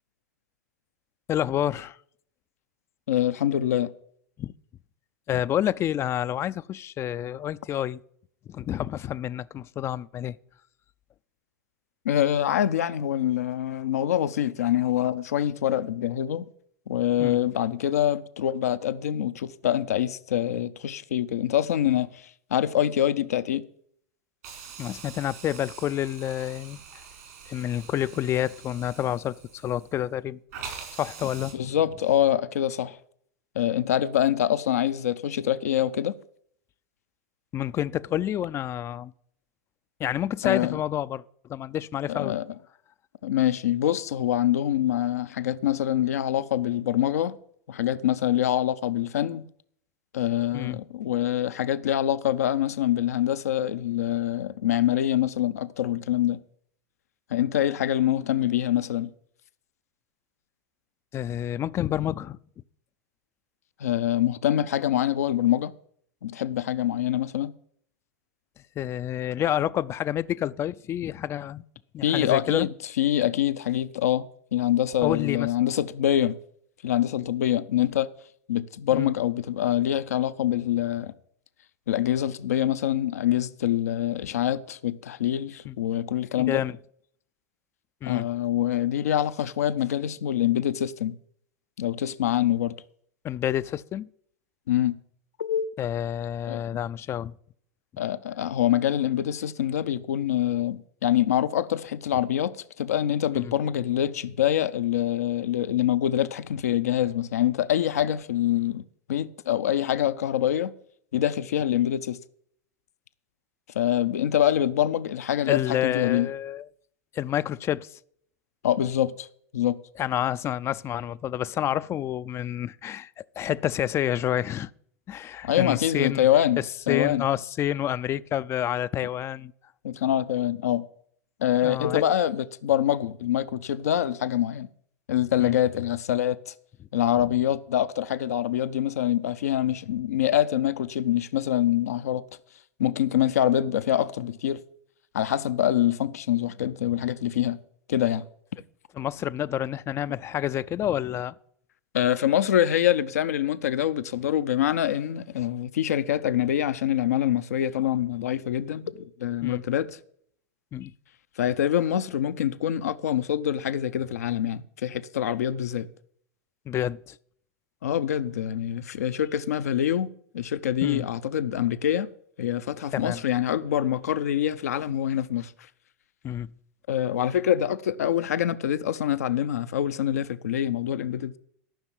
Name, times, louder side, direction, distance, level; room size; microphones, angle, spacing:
voice 1, 1.3-2.0 4.4-4.5 5.3-8.0 8.5-10.4 17.2-17.4 24.8-27.0 27.5-30.4 31.0-31.6 37.5-39.1 40.0-41.2 41.5-42.3 50.5-50.8 61.1-62.4 68.8-71.6 71.9-72.7 75.0-75.5 78.9-79.1 85.7-85.8 86.4-86.8 88.0-88.3 93.2-94.1 95.8-97.4 103.3-103.5 115.5-116.7 117.1-118.0 120.0-123.1 123.4-124.7 125.1-126.3 126.9-129.5 131.6-132.0 135.4-135.6 149.0-151.4 159.4-159.6 160.7-160.9 166.7-167.2 170.8-171.1 172.9-173.2 176.2-176.5, left 11 dB, 30° left, 0.4 m, -29 dB
voice 2, 3.1-3.9 12.0-16.5 16.9-23.6 31.5-33.0 33.5-36.2 40.4-40.8 42.1-42.5 43.2-47.4 47.7-49.5 50.1-56.4 57.3-59.1 63.8-65.7 66.2-67.5 72.0-72.7 73.0-76.4 76.8-78.1 78.5-81.1 81.9-86.6 88.0-91.2 91.8-92.8 94.7-95.0 95.4-95.7 96.5-96.6 98.0-108.8 109.1-110.7 111.1-112.2 113.7-116.3 118.6-119.3 119.5-119.8 125.4-127.2 129.8-130.9 131.4-134.7 135.1-136.5 136.9-142.2 142.8-144.6 145.1-147.6 147.9-148.3 151.9-160.0 161.4-165.9 167.8-172.1 172.4-175.5 176.9-181.4, left 11 dB, 75° left, 0.6 m, -25 dB
Hiss, 24.4-30.2 30.5-31.5, right 6 dB, 70° right, 4.7 m, -44 dB
13.5 x 6.0 x 7.3 m
hypercardioid pair, 95°, 8 cm